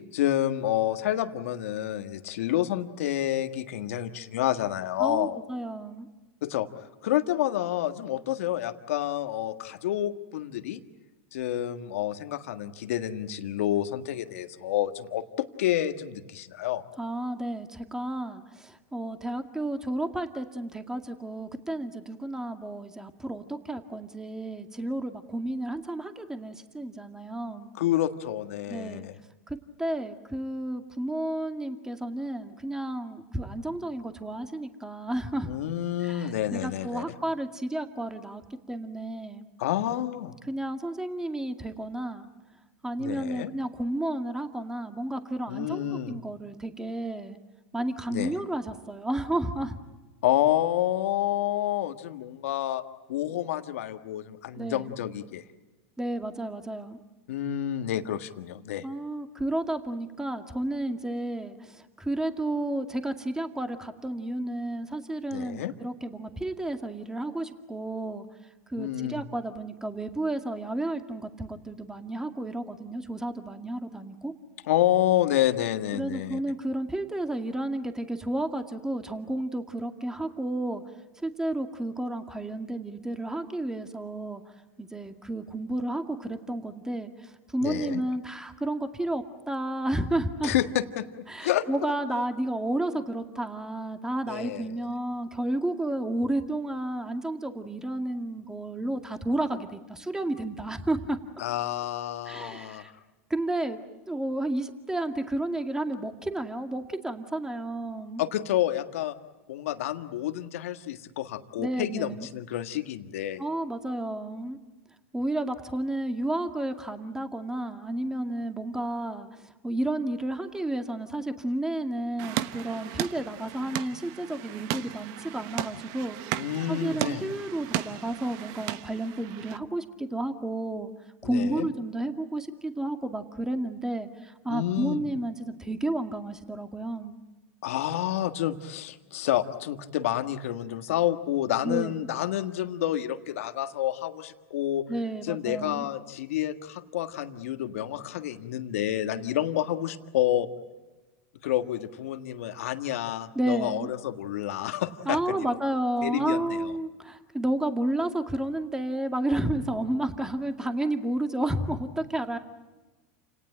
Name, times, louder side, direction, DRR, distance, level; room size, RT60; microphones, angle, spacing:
voice 1, 0.1-5.4 6.4-6.7 7.0-10.8 11.3-16.8 27.8-29.1 35.5-37.2 39.6-40.3 43.0-43.5 45.5-46.2 48.1-48.3 50.2-52.8 53.1-55.4 57.3-58.8 65.3-65.7 68.8-69.2 74.6-76.4 87.6-88.0 90.4-91.1 91.4-91.6 94.3-94.9 101.4-102.9 108.2-109.2 109.5-113.4 126.4-127.3 131.2-131.7 134.5-135.0 137.6-144.9 145.2-150.5 151.4-155.6 156.0-156.7, left 12 dB, 80° left, 8 dB, 1.7 m, -29 dB
voice 2, 5.0-6.1 17.0-27.7 28.7-29.0 29.5-35.5 36.0-38.4 38.7-39.4 40.5-42.3 42.8-47.4 47.7-49.8 54.6-54.9 56.0-57.0 58.8-68.2 68.7-74.3 75.9-80.8 81.2-84.4 84.8-90.5 91.3-101.2 102.3-102.9 103.3-103.8 104.1-108.2 111.6-112.3 113.4-114.6 115.1-126.2 126.7-130.9 131.2-137.2 141.6-142.1 144.9-145.9 153.4-153.9 155.1-162.4, right 1 dB, 10° right, 6 dB, 2.2 m, -31 dB
sound 1, 122.2-129.6, right 13 dB, 55° right, 1.1 m, -35 dB
29.0 x 18.5 x 9.1 m, 1.2 s
hypercardioid pair, 105°, 7 cm